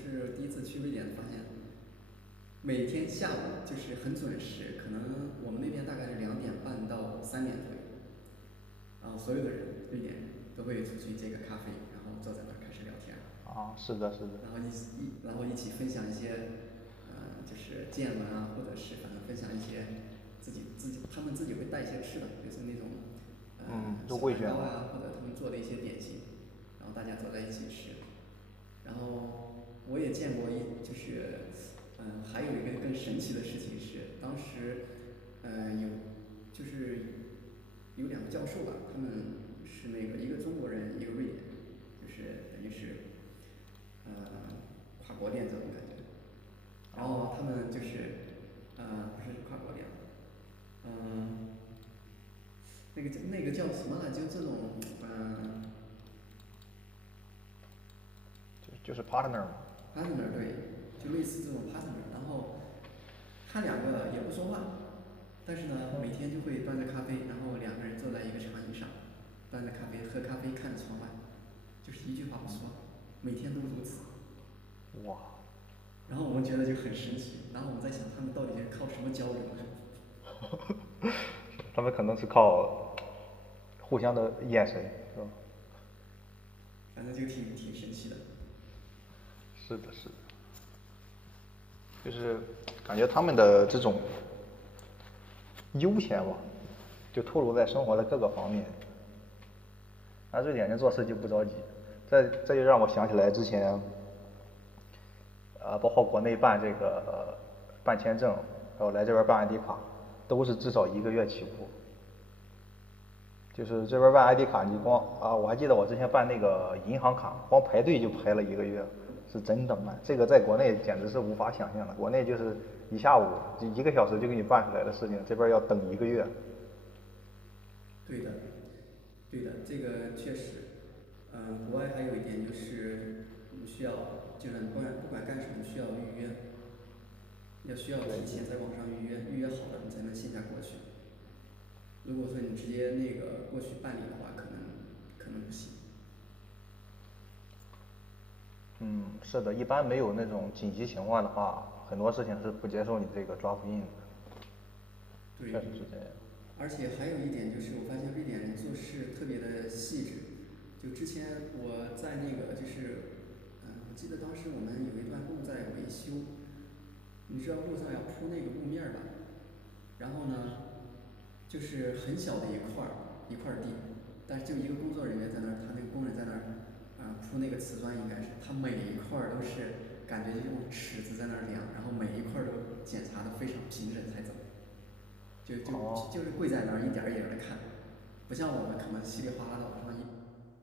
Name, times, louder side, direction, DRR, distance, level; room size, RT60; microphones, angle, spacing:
voice 1, 0.0-1.5 2.6-7.9 9.0-13.2 14.4-16.5 17.0-19.9 20.4-23.2 23.6-26.2 26.8-28.1 28.8-29.4 29.8-35.1 35.4-36.0 36.5-37.1 38.0-41.6 42.0-43.0 43.4-43.6 44.0-44.6 45.0-46.1 46.9-48.1 48.8-50.0 50.8-51.4 52.6-55.7 59.9-60.6 61.0-62.7 63.4-64.7 65.5-68.9 69.5-71.1 71.8-72.8 73.2-74.0 76.1-79.7 87.0-88.2 119.1-119.2 128.1-128.8 129.3-130.7 131.3-133.1 133.5-136.4 137.6-140.8 142.0-144.9 145.2-145.8 155.4-155.7 156.5-160.3 160.8-163.1 163.6-166.7 167.3-169.1 170.0-170.6 171.5-173.0 173.3-173.8 174.3-176.5 177.0-184.4 185.5-187.6 188.3-190.0, right 1 dB, 55° right, 1 dB, 1.7 m, -39 dB
voice 2, 13.5-14.4 23.7-24.7 47.0-47.4 58.9-59.5 61.0-61.1 65.9-66.2 72.4-72.6 74.9-75.2 80.3-81.4 81.7-82.7 83.9-84.9 85.2-85.3 89.7-90.0 92.0-92.4 92.8-94.2 95.7-96.4 97.1-98.7 100.3-101.6 102.1-103.8 105.6-107.4 107.9-108.4 108.8-109.8 110.3-111.7 113.6-118.9 119.3-122.6 122.9-126.3 138.0-138.4 148.8-153.9 155.5-156.1 185.7-186.2, left 1 dB, 5° left, 10 dB, 0.5 m, -29 dB
22.5 x 12.5 x 4.7 m, 2.4 s
head